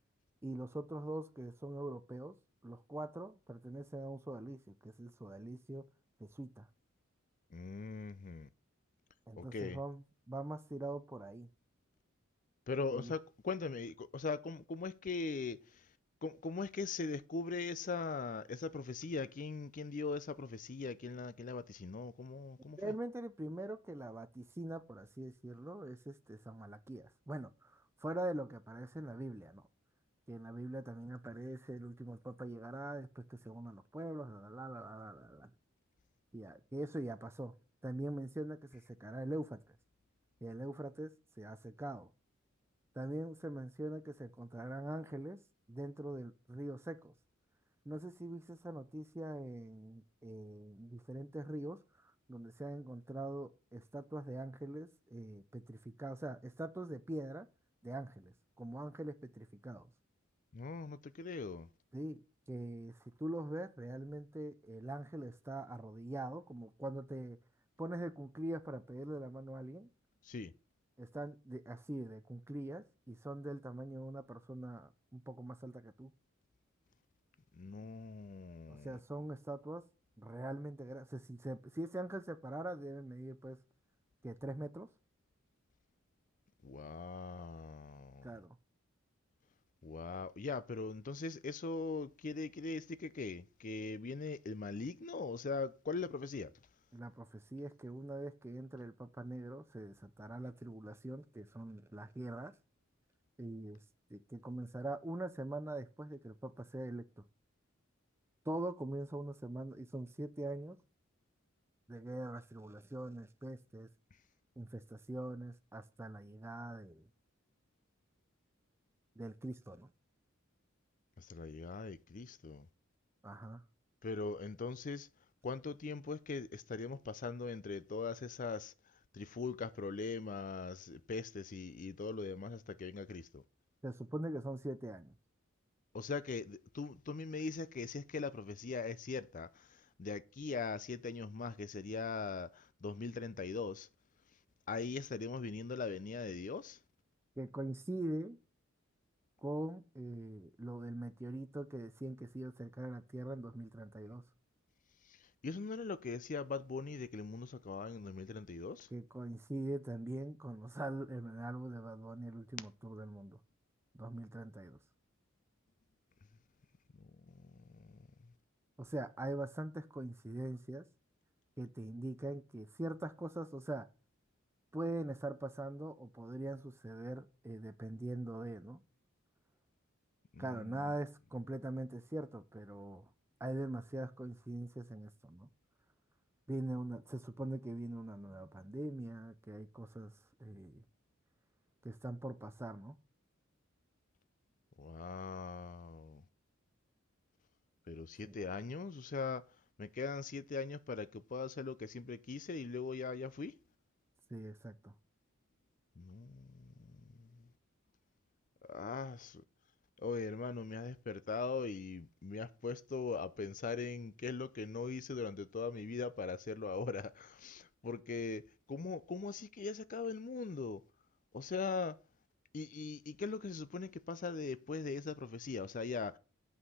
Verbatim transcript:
y los otros dos que son europeos, los cuatro pertenecen a un sodalicio, que es el sodalicio jesuita. Ujú. Ok. Entonces va, va más tirado por ahí. Pero, o sea, El, cuéntame, o sea, ¿cómo, cómo es que, cómo, cómo es que se descubre esa, esa profecía? ¿Quién, quién dio esa profecía? ¿Quién la, quién la vaticinó? ¿Cómo, cómo fue? Realmente el primero que la vaticina, por así decirlo, es este San Malaquías. Bueno, fuera de lo que aparece en la Biblia, ¿no? Que en la Biblia también aparece el último papa llegará, después que se unan los pueblos, la, la, la, la, la, la, la. Ya, que eso ya pasó. También menciona que se secará el Éufrates, y el Éufrates se ha secado. También se menciona que se encontrarán ángeles dentro de ríos secos. No sé si viste esa noticia en, en diferentes ríos donde se han encontrado estatuas de ángeles eh, petrificados, o sea, estatuas de piedra de ángeles, como ángeles petrificados. No, no te creo. Sí, que si tú los ves, realmente el ángel está arrodillado, como cuando te pones de cuclillas para pedirle la mano a alguien. Sí. Están de, así, de cuclillas, y son del tamaño de una persona un poco más alta que tú. O sea, No. son estatuas realmente grandes. Si, se- si ese ángel se parara, debe medir, pues, que tres metros. Wow. Claro. Wow. Ya, pero entonces eso quiere, quiere decir que qué? ¿Que viene el maligno? O sea, ¿cuál es la profecía? La profecía es que una vez que entre el Papa Negro, se desatará la tribulación, que son las guerras, y este, que comenzará una semana después de que el Papa sea electo. Todo comienza una semana, y son siete años de guerras, tribulaciones, pestes, infestaciones, hasta la llegada de- del Cristo, ¿no? Hasta la llegada de Cristo. Ajá. Pero entonces, ¿cuánto tiempo es que estaríamos pasando entre todas esas trifulcas, problemas, pestes y, y todo lo demás hasta que venga Cristo? Se supone que son siete años. O sea que d- tú, tú a mí me dices que si es que la profecía es cierta, de aquí a siete años más, que sería dos mil treinta y dos, ahí estaríamos viniendo la venida de Dios. Que coincide con eh, lo del meteorito que decían que se iba a acercar a la Tierra en dos mil treinta y dos. ¿Y eso no era lo que decía Bad Bunny de que el mundo se acababa en dos mil treinta y dos? Que coincide también con los al- el álbum de Bad Bunny, el último tour del mundo, dos mil treinta y dos. O sea, hay bastantes coincidencias que te indican que ciertas cosas, o sea, pueden estar pasando o podrían suceder eh, dependiendo de, ¿no? Claro, Mm, nada es completamente cierto, pero hay demasiadas coincidencias en esto, ¿no? Viene una, se supone que viene una nueva pandemia, que hay cosas eh, que están por pasar, ¿no? wow. Pero Sí. siete años, o sea, me quedan siete años para que pueda hacer lo que siempre quise y luego ya, ya fui. Sí, exacto. No. Ah, su- oye, hermano, me has despertado y me has puesto a pensar en qué es lo que no hice durante toda mi vida para hacerlo ahora. Porque, ¿cómo, cómo así que ya se acaba el mundo? O sea, ¿y, y, y qué es lo que se supone que pasa después de esa profecía? O sea, ya.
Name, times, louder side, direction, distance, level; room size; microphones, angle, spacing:
voice 1, 0.4-2.4 2.6-5.9 6.2-6.7 9.3-11.5 12.9-13.1 22.8-29.6 30.3-35.5 36.3-37.5 37.8-39.8 40.4-42.1 43.0-45.4 45.7-47.1 47.9-57.5 57.8-59.9 61.9-62.2 62.5-67.4 67.8-69.9 71.0-76.1 78.7-79.8 80.2-83.6 84.2-84.9 88.2-88.6 96.9-102.5 103.4-103.8 104.1-107.2 108.5-110.8 111.9-113.9 114.6-117.1 119.2-119.9 123.2-123.6 133.8-135.1 147.4-148.4 149.4-154.2 158.9-163.4 163.9-164.8 168.8-170.9 171.6-173.9 174.7-178.8 180.4-183.1 183.4-185.5 186.5-190.8 191.8-193.0 198.2-198.4 204.3-204.9, right 1 dB, 10° right, 0.5 m, -43 dB
voice 2, 7.5-8.5 9.4-9.8 12.7-15.6 16.2-22.9 60.5-61.7 70.3-70.5 77.6-78.9 86.6-88.3 89.8-96.5 121.2-122.7 124.0-125.1 125.4-128.7 129.1-133.4 135.9-139.5 140.0-143.9 144.7-146.8 155.4-158.9 167.3-167.5 180.4-180.5 194.8-196.2 197.9-199.4 199.8-203.5 206.0-206.7 208.7-209.4 210.0-218.4 218.7-220.8 221.3-222.0 222.5-226.2, left 4 dB, 40° left, 0.4 m, -40 dB
8.5 x 5.7 x 6.6 m
head